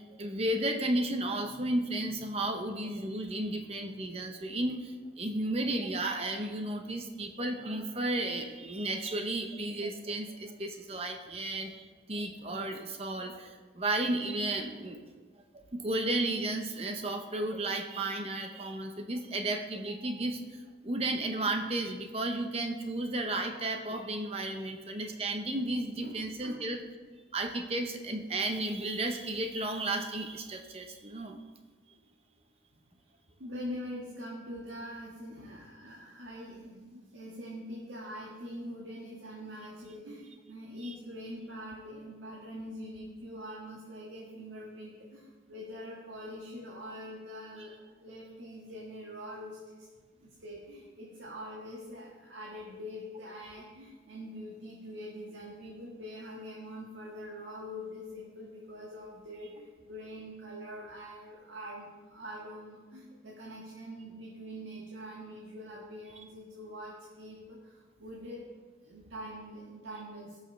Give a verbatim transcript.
Weather condition also influence how wood is used in different regions. So in a humid area, um, you notice people prefer uh, naturally persistent species like uh, teak or salt, while in uh, golden regions, uh, softer wood like pine are common. So this adaptability gives wood an advantage because you can choose the right type of the environment. So understanding these differences help architects and, and builders create long-lasting structures. You know. Whenever it's come to the uh, I, aesthetic, I think wooden is unmatched. Uh, each grain part, pattern is unique, you almost like a fingerprint. Whether polished or the left is in a raw rustic state, it's always uh, added depth and, and beauty to a design. People pay hug amount for the raw wood simple because of their grain, color, and arm, aroma. The connection between nature and visual appearance, it's what keep wood time, timeless.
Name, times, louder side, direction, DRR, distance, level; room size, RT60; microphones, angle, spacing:
voice 1, 0.0-15.0 15.7-26.8 27.3-31.4 40.8-40.9, right 2 dB, 30° right, 5 dB, 0.8 m, -33 dB
voice 2, 26.0-26.6 33.4-49.9 50.2-68.5 68.9-70.4, equal, 75° right, -4 dB, 1.6 m, -44 dB
18.0 x 6.4 x 3.3 m, 1.3 s
head